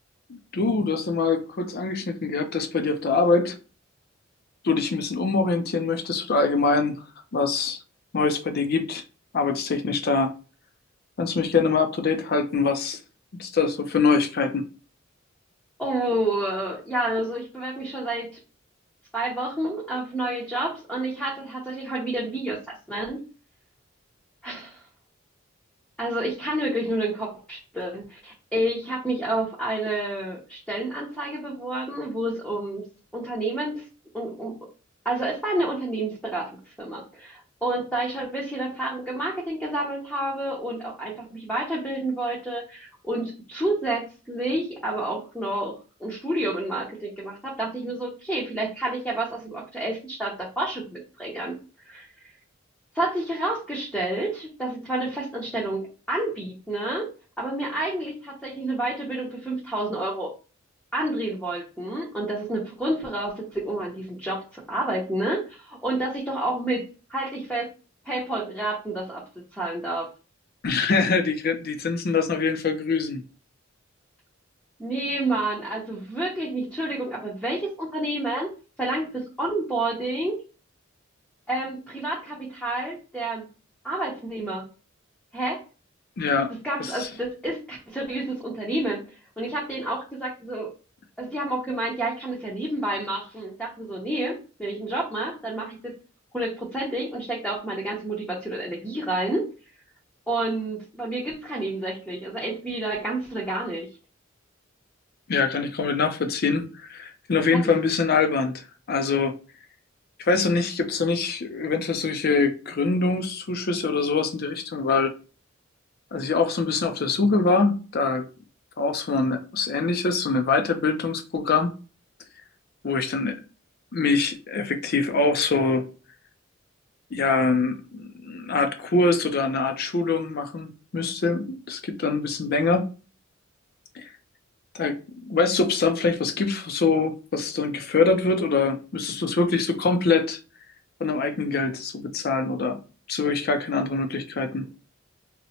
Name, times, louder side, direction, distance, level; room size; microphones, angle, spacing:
voice 1, 0.3-3.6 4.6-7.0 7.3-7.8 8.1-9.0 9.3-10.3 11.2-13.0 13.4-14.7 70.6-73.2 86.2-86.5 86.8-87.1 105.3-108.5 108.9-109.4 110.2-115.1 116.1-118.3 118.8-121.7 122.8-123.4 123.9-125.9 127.1-132.9 134.0-134.1 134.7-140.4 141.0-142.8 143.1-144.6, left 4 dB, 50° left, 0.5 m, -24 dB
voice 2, 15.8-18.4 19.1-23.2 24.4-24.8 26.0-32.9 33.1-33.9 34.1-34.6 35.0-51.6 51.8-52.1 52.9-57.1 57.4-60.3 60.9-66.8 67.1-67.7 68.0-69.2 69.5-70.1 74.8-78.5 78.8-80.4 81.5-83.5 83.8-84.6 85.3-85.6 86.5-89.0 89.4-90.7 91.2-95.9 96.3-99.5 100.3-103.9, right 1 dB, ahead, 0.6 m, -29 dB
4.0 x 2.1 x 2.7 m
head